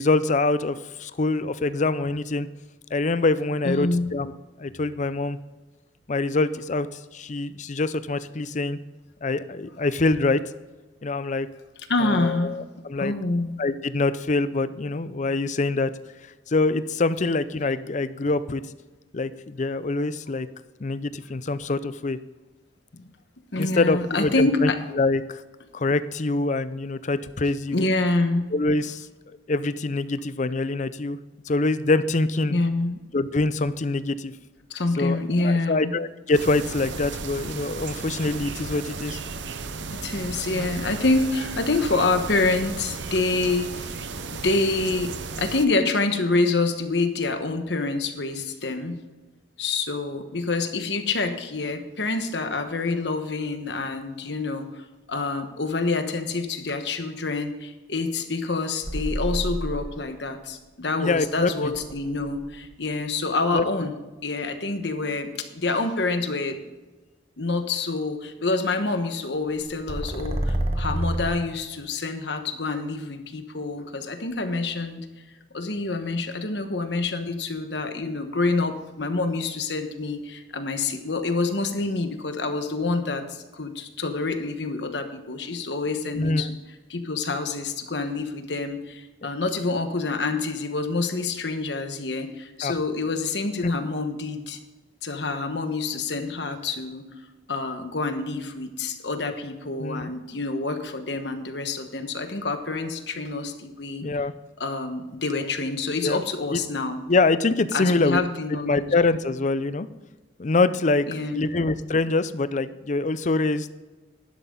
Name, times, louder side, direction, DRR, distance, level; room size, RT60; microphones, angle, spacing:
voice 1, 0.0-2.5 2.9-4.3 4.6-5.4 6.1-8.8 9.2-10.4 11.0-11.5 12.0-13.1 13.6-15.9 16.5-18.6 19.1-20.5 20.8-22.2 22.9-23.1 23.6-24.7 25.0-25.4 25.7-27.9 28.5-31.2 31.5-32.6 33.1-34.3 35.0-35.2 35.4-39.2 61.0-61.7 63.5-63.6 86.2-86.5 92.6-92.7 93.6-93.8 99.8-100.1 104.0-104.3 106.0-106.2 106.5-106.6 107.1-108.2 108.5-109.9 110.4-111.1 111.3-113.7, left 3 dB, 40° left, 14 dB, 0.5 m, -24 dB
voice 2, 3.6-4.1 11.9-12.6 13.0-13.6 23.5-24.8 27.7-28.5 32.5-33.0 34.7-35.9 39.9-44.0 44.3-49.0 49.6-63.9 64.2-66.6 67.4-75.1 75.5-86.5 86.9-94.6 95.0-97.1 97.5-104.1 104.6-107.0 107.7-108.9 111.1-111.5, left 3 dB, 65° left, 7 dB, 1.2 m, -27 dB
sound 1, 36.3-45.7, right 4 dB, 75° right, 0.8 m, -34 dB
sound 2, 58.8-60.1 61.7-62.7 69.6-71.3, right 1 dB, 35° right, 1.2 m, -28 dB
11.0 x 11.0 x 3.8 m, 1.2 s
head